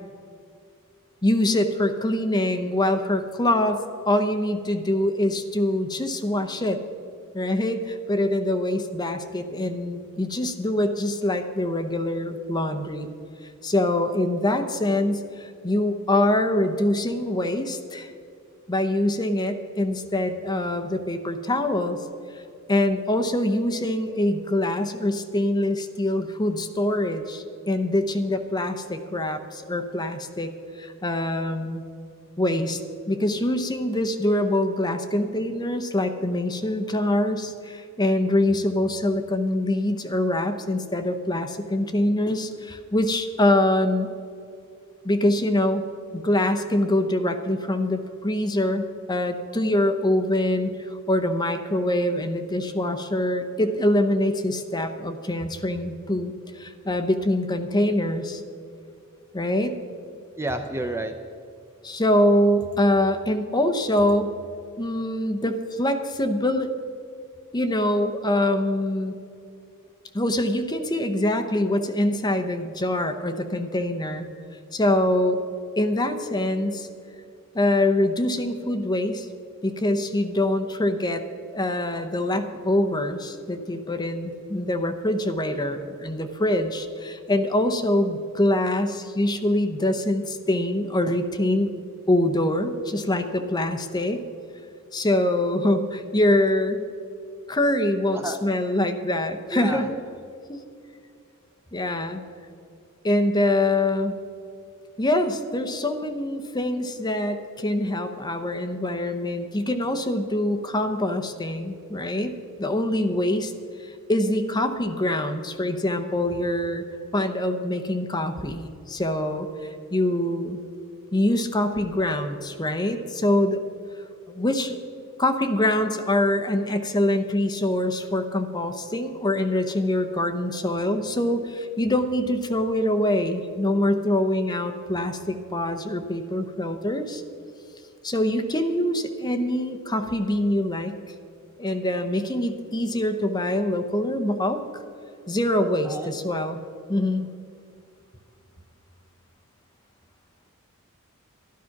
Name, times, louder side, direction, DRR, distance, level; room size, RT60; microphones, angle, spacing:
voice 1, 1.2-6.8 7.3-13.1 13.6-18.1 18.7-22.0 22.7-31.8 32.4-32.8 33.1-44.1 45.0-45.9 46.1-58.4 59.3-59.7 61.8-64.3 64.8-66.7 67.5-69.2 70.1-74.3 74.7-75.4 75.8-76.9 77.5-79.3 79.6-81.2 81.5-91.7 92.1-94.2 94.9-96.8 97.5-100.0 100.5-100.6 101.7-102.2 103.0-104.2 105.0-112.3 112.6-113.5 113.8-116.8 117.1-120.6 121.1-123.6 124.3-124.8 125.2-137.2 138.0-141.0 141.6-144.8 145.3-146.6 146.9-147.3, left 1 dB, 20° left, 6 dB, 0.8 m, -24 dB
voice 2, 60.4-61.1 98.1-98.4 99.5-99.9 145.8-146.1, right 1 dB, 10° right, 7 dB, 0.5 m, -30 dB
12.5 x 11.5 x 5.9 m, 2.4 s
head